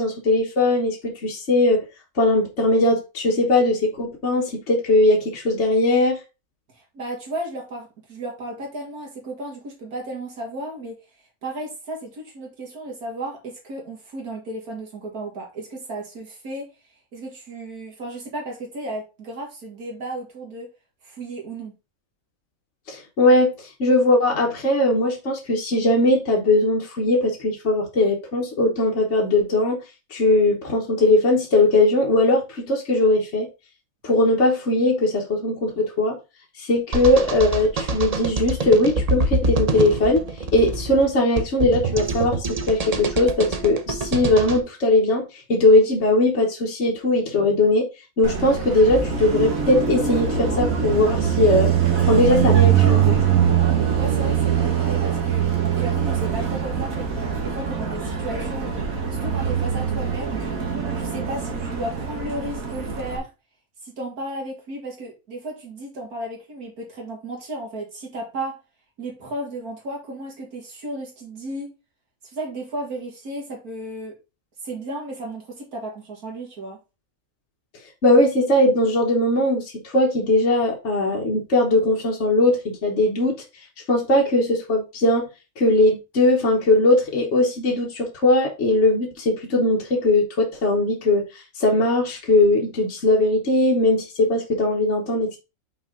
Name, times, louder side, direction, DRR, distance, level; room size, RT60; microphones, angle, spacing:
voice 1, 0.0-1.8 2.2-6.2 22.9-29.8 30.1-33.5 34.0-36.2 36.6-40.2 40.5-47.9 48.2-51.7 52.1-53.1 78.0-83.4 83.9-85.3 85.6-95.4, left 2 dB, 55° left, -1 dB, 1.5 m, -19 dB
voice 2, 6.7-11.0 11.4-16.7 17.1-20.7 21.0-21.7 53.7-58.7 59.1-60.4 60.9-63.3 63.8-68.6 69.0-71.7 72.2-74.2 74.6-76.8, right 1 dB, 80° right, 0 dB, 2.3 m, -34 dB
sound 1, 36.9-44.6, right 2 dB, 35° right, 0.6 m, -26 dB
Car passing by, 48.2-63.2, right 8 dB, 65° right, 1.8 m, -22 dB
5.9 x 4.5 x 3.7 m, 0.28 s
omnidirectional pair, 1.6 m